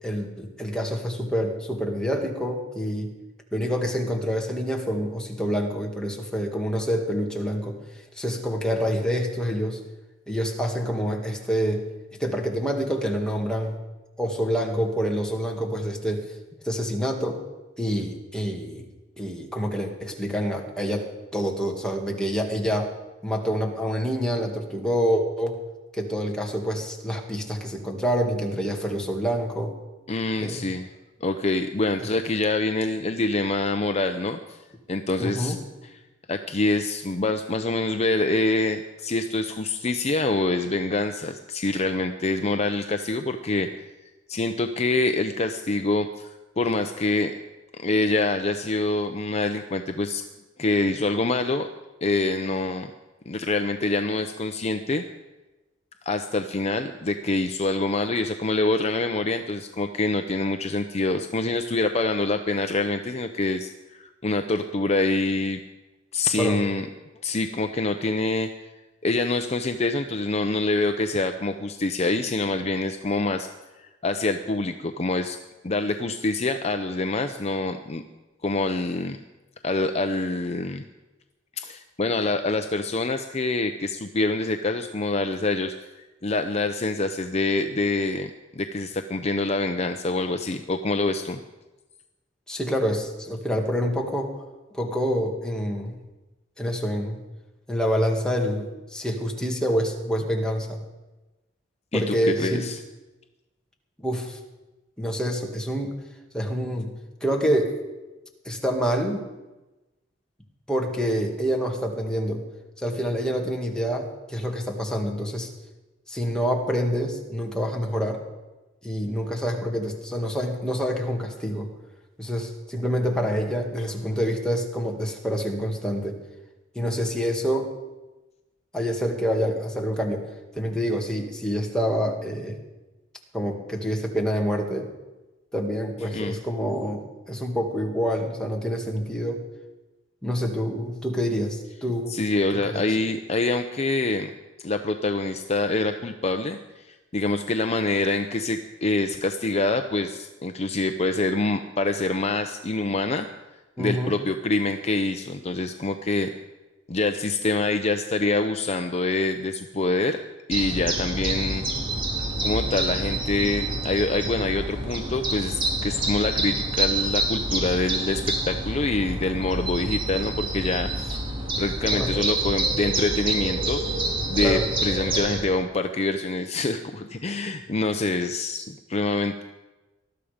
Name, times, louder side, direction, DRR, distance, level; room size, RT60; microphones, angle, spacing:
voice 1, 0.0-3.1 3.5-7.8 8.2-9.8 10.3-11.9 12.2-13.8 14.2-16.3 16.6-17.4 17.8-18.9 19.2-23.0 23.2-25.6 25.9-29.7 30.4-30.6 35.2-35.6 66.4-66.6 92.5-94.3 94.7-96.0 96.6-97.2 97.7-100.8 101.9-102.7 104.0-104.4 105.0-105.9 106.3-106.9 107.2-107.8 108.5-109.3 110.7-112.4 112.8-115.5 116.1-118.2 118.8-121.7 122.2-126.2 126.8-127.7 128.7-130.2 130.5-132.6 133.3-134.9 135.5-139.4 140.2-142.2 142.5-142.8 153.8-154.2 171.9-172.1 174.4-174.7, equal, 5° left, 0 dB, 2.0 m, -27 dB
voice 2, 30.1-30.9 31.2-34.6 34.9-35.6 36.3-43.7 44.3-46.3 46.6-47.3 47.8-50.2 50.6-51.7 52.0-52.9 53.3-55.0 56.1-65.6 66.1-66.9 67.2-68.5 69.0-73.5 74.0-75.4 75.6-78.0 78.4-79.2 79.6-80.8 81.6-91.4 101.9-102.8 136.1-136.4 142.1-144.3 144.6-146.8 147.1-153.3 153.8-156.3 156.9-160.2 160.5-161.6 162.4-171.2 171.6-173.8 174.3-179.4, left 2 dB, 35° left, 7 dB, 0.6 m, -25 dB
sound 1, 160.5-175.4, right 1 dB, 30° right, 2.7 m, -27 dB
20.0 x 13.0 x 5.1 m, 1.1 s
head